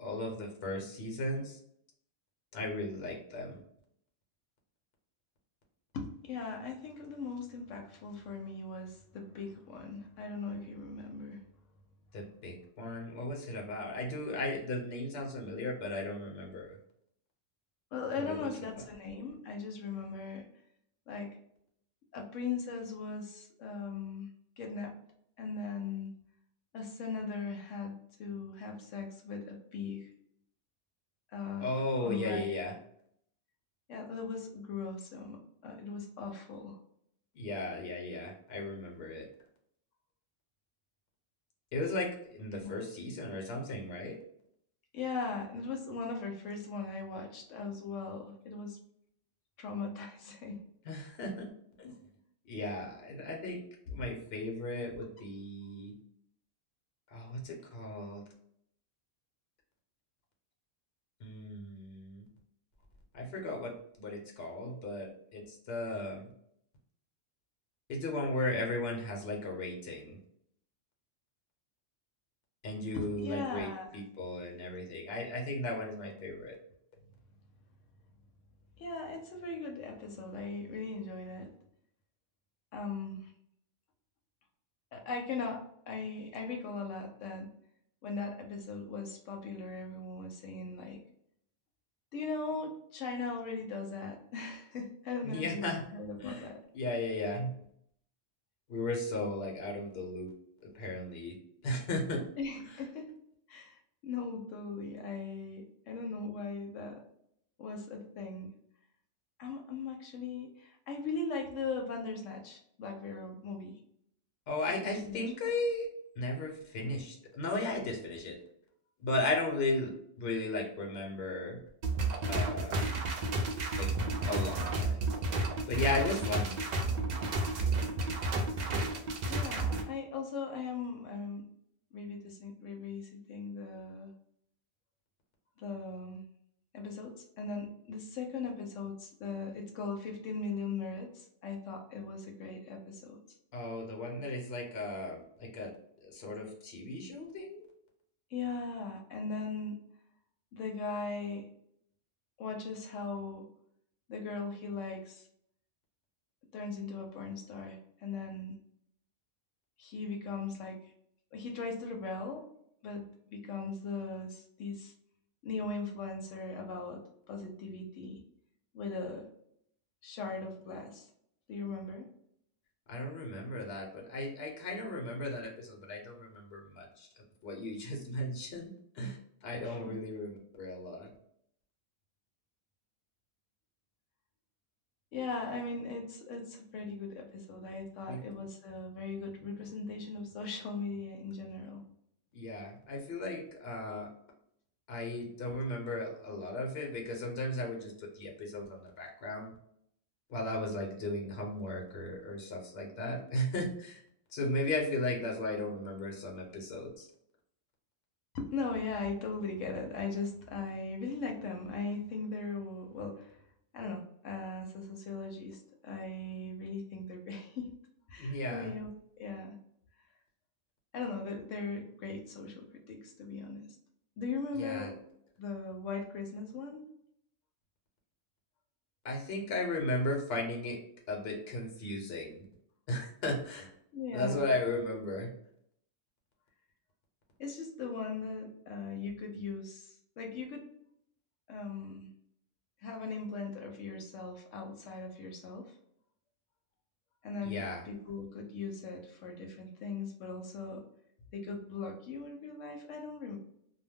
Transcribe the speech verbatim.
all of the first seasons. I really like them. Yeah, I think the most impactful for me was the big one. I don't know if you remember. The big one. What was it about? I do. I the name sounds familiar, but I don't remember Well, I what it don't know if was that's a about. name. I just remember like a princess was um, kidnapped, and then a senator had to have sex with a pig uh, Oh on yeah, yeah, ride. yeah, Yeah, that was gruesome. Uh, it was awful. yeah, yeah, yeah. I remember it. It was like in the first season or something, right? Yeah, it was one of the first one I watched as well. It was traumatizing. Yeah, I I think my favorite would be oh, what's it called? Mm, I forgot what what it's called, but it's the it's the one where everyone has like a rating and you like rate Yeah, people and everything. I I think that one is my favorite. yeah, it's a very good episode. I really enjoyed it. Um, I I cannot. I I recall a lot that when that episode was popular, everyone was saying like, "Do you know China already does that?" I don't know if you Yeah. heard about that. Yeah, yeah, yeah. We were so like out of the loop apparently. No, totally. I I don't know why that was a thing. I'm I'm actually I really like the Bandersnatch Black Mirror movie. Oh, I I Did you watch think it? I never finished. No, yeah, I did finish it. But I don't really really like remember uh like a lot of it. But yeah, it was fun. Yeah. I also I am um revisiting revisiting the the episodes, and then the second episodes, the it's called fifteen million merits. I thought it was a great episode. Oh, the one that is like a like a sort of T V show thing? Yeah, and then the guy watches how the girl he likes turns into a porn star, and then he becomes like he tries to rebel but becomes the this neo influencer about positivity with a shard of glass. Do you remember? I don't remember that, but I I kind of remember that episode, but I don't remember much of what you just mentioned. I don't really remember a lot. Yeah, I mean it's it's a pretty good episode. I thought Be- it was a very good representation of social media in general. yeah, I feel like uh I don't remember a lot of it because sometimes I would just put the episodes on the background while I was like doing homework or or stuff like that. So maybe I feel like that's why I don't remember some episodes. No, yeah, I totally get it. I just I really like them. I think they're well, I don't know. As a sociologist, I really think they're great. And Yeah. they have, yeah, I don't know. They're, they're great social critiques, to be honest. Do you remember Yeah. the White Christmas one? I think I remember finding it a bit confusing. That's what Yeah, I remember. it's just the one that uh, you could use. Like you could um, have an implant of yourself outside of yourself, and then Yeah. people could use it for different things, but also they could block you in real life. I don't remember.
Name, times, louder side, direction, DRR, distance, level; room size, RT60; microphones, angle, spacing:
voice 1, 0.0-1.6 2.5-3.6 12.1-16.8 18.2-18.5 31.6-32.8 37.3-39.3 41.7-44.2 50.9-51.5 51.8-51.9 52.5-53.6 53.9-56.0 57.1-58.3 61.2-62.3 63.1-66.3 67.9-70.2 72.6-76.6 95.2-95.8 96.2-96.5 96.7-97.5 98.7-100.3 100.6-101.3 101.6-102.2 114.5-115.9 116.2-118.4 119.0-121.6 122.3-122.8 123.8-123.9 124.3-125.0 125.7-126.5 143.5-145.7 146.0-147.6 172.9-177.1 177.4-181.1 188.1-188.2 192.3-194.1 194.9-199.5 200.3-204.0 204.3-207.1 218.2-218.7 224.6-224.9 229.0-230.8 231.1-232.4 232.9-233.7 234.1-235.3 247.4-247.8, left 2 dB, 60° left, 1 dB, 0.9 m, -36 dB
voice 2, 5.9-11.4 17.9-20.5 21.1-21.3 22.1-24.3 24.6-24.9 25.4-26.1 26.7-30.1 31.3-31.7 32.0-32.5 33.9-36.8 42.5-42.7 44.9-48.8 49.6-50.6 54.0-54.1 72.9-73.9 78.8-81.5 82.7-83.3 84.9-87.5 88.0-91.0 92.1-96.6 102.4-103.1 103.5-107.0 107.6-108.5 109.4-113.8 114.8-115.2 129.3-131.5 131.9-134.1 135.6-136.2 136.7-143.2 148.3-149.8 150.5-151.5 152.4-153.5 154.1-155.3 156.5-158.6 159.8-160.9 161.3-162.4 162.8-163.0 163.3-164.9 165.4-167.0 167.3-168.2 168.7-169.3 170.0-171.1 171.5-172.1 179.6-180.0 185.1-191.8 195.5-195.6 208.3-213.4 213.7-217.7 218.1-218.9 219.2-219.5 220.9-223.6 224.2-224.9 225.4-226.8 233.9-234.4 237.4-240.6 241.5-242.1 242.8-245.7 247.2-250.8 251.3-253.4, left 4 dB, 85° left, 2 dB, 0.9 m, -39 dB
sound 1, 121.8-129.8, right 2 dB, 65° right, 0.4 m, -32 dB
2.2 x 2.1 x 3.4 m, 0.69 s
omnidirectional pair, 1.2 m